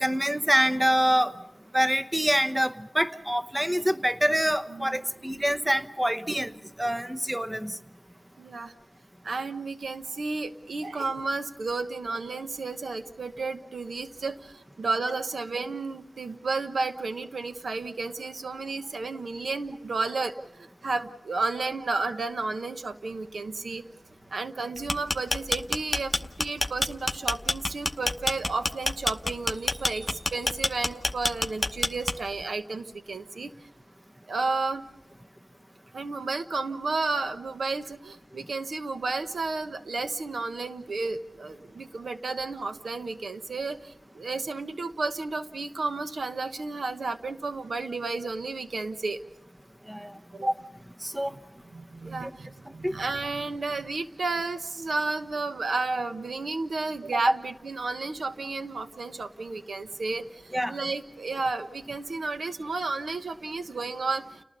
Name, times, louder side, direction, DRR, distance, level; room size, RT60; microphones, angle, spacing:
voice 1, 0.0-1.3 1.7-6.5 6.8-7.7 49.9-50.1 50.5-50.6 51.0-51.3 52.2-52.3 52.8-52.9 60.5-60.7, equal, 10° right, 10 dB, 0.9 m, -25 dB
voice 2, 4.7-5.1 5.4-5.5 8.4-8.7 9.2-23.8 24.3-33.5 34.3-34.8 35.9-49.2 50.4-50.5 51.3-51.4 51.7-64.4, right 3 dB, 80° right, 9 dB, 1.2 m, -32 dB
sound 1, 24.8-32.4, left 2 dB, 30° left, 0.9 m, -27 dB
30.0 x 19.0 x 5.4 m, 0.95 s
wide cardioid pair, 65°, 0 cm